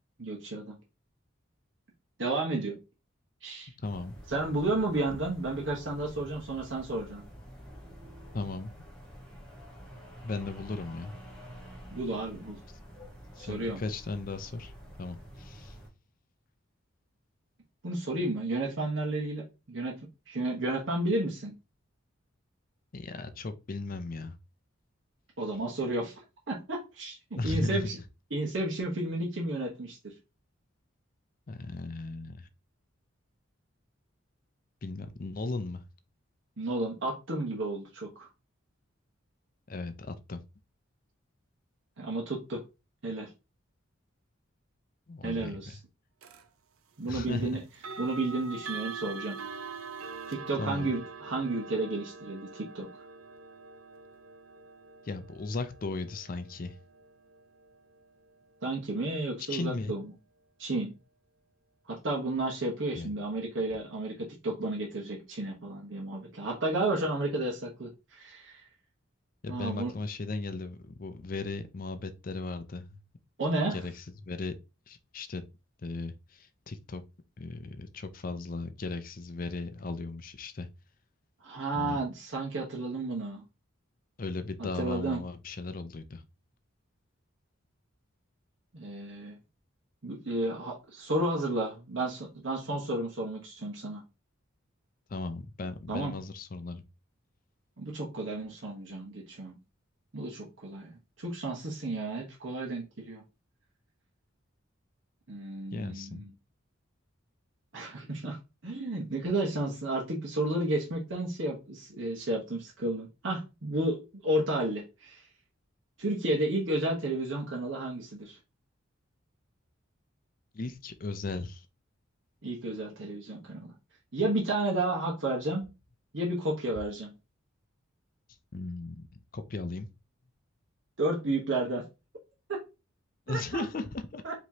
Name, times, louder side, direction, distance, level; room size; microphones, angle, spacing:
voice 1, 0.2-0.8 2.2-2.8 3.4-3.7 4.3-7.2 11.9-12.6 13.4-13.8 17.8-20.0 20.3-21.6 25.4-26.1 26.5-28.0 28.3-30.1 36.6-38.3 42.0-42.6 43.0-43.3 45.2-45.8 47.0-47.6 48.0-49.4 50.3-52.9 58.6-60.0 60.6-60.9 61.9-68.6 69.5-69.9 73.4-73.8 81.4-83.4 84.8-85.2 88.7-89.4 90.0-94.0 95.9-96.1 97.8-99.6 100.1-103.2 105.3-106.3 107.7-108.4 108.6-115.2 116.0-118.4 122.4-123.7 124.1-125.7 126.1-127.1 131.0-131.8 132.5-132.6 133.3-133.6 134.2-134.3, right 2 dB, 65° right, 1.0 m, -32 dB
voice 2, 3.8-4.2 8.3-8.8 10.2-11.1 13.4-14.7 15.0-15.8 22.9-24.4 27.4-27.9 31.5-32.5 34.8-35.8 39.7-40.4 45.1-45.8 47.1-47.6 50.6-51.0 55.0-56.8 59.4-60.0 62.9-63.1 69.4-73.0 73.7-74.5 74.9-75.4 75.8-77.0 77.4-80.7 81.7-82.0 84.2-86.2 95.1-96.8 105.7-106.2 120.5-121.7 128.5-129.9 133.3-134.2, left 3 dB, 40° left, 0.5 m, -36 dB
sound 1, 3.8-15.9, equal, 5° left, 1.1 m, -48 dB
sound 2, 46.2-46.4 47.7-58.6, right 4 dB, 85° right, 0.6 m, -44 dB
4.7 x 3.0 x 2.7 m
head